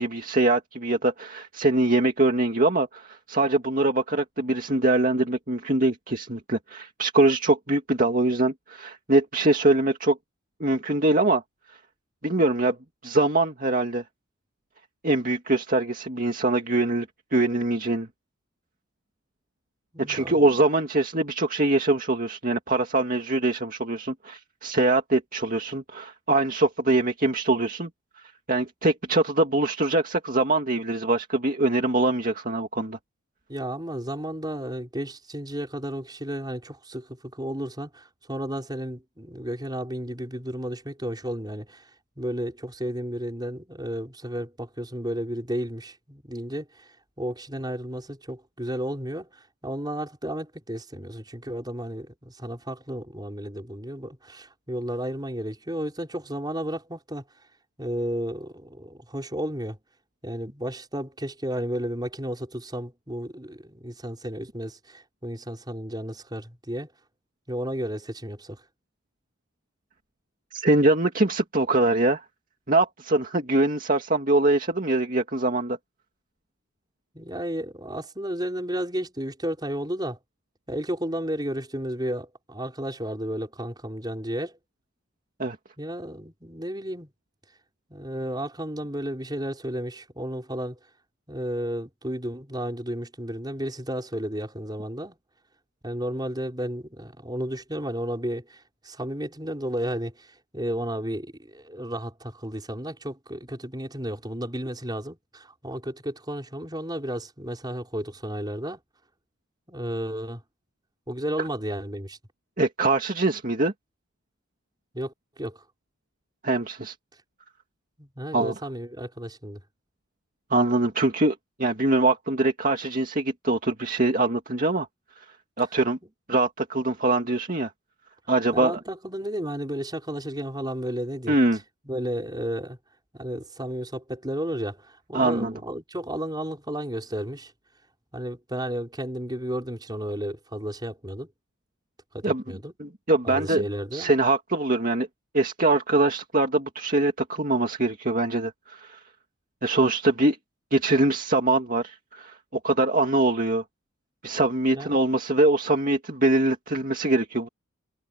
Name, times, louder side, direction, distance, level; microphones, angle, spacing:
voice 1, 0.0-10.2 10.6-11.4 12.2-12.8 13.0-14.0 15.0-17.1 17.3-18.1 20.0-27.9 28.5-33.0 70.5-72.2 72.7-75.8 85.4-85.6 112.6-113.7 116.4-116.9 118.3-118.5 120.5-124.9 125.2-125.3 125.6-126.0 126.3-127.7 128.3-128.7 131.3-131.6 135.1-135.5 142.2-142.4 142.8-143.6 143.9-145.1 145.3-149.0 149.6-150.4 150.7-152.4 152.6-153.6 154.2-157.5, right 2 dB, 40° right, 2.3 m, -23 dB
voice 2, 19.9-20.4 33.5-41.9 42.2-57.2 57.8-59.8 60.2-66.9 67.5-68.6 77.1-80.2 80.7-84.6 85.8-87.1 87.9-90.8 91.3-95.2 95.8-108.8 109.7-110.4 111.1-112.2 114.9-115.6 118.0-119.6 128.5-131.6 131.9-132.8 133.1-137.5 138.1-141.3 142.1-142.7 143.2-144.1 154.7-154.9, equal, 20° right, 5.8 m, -33 dB
head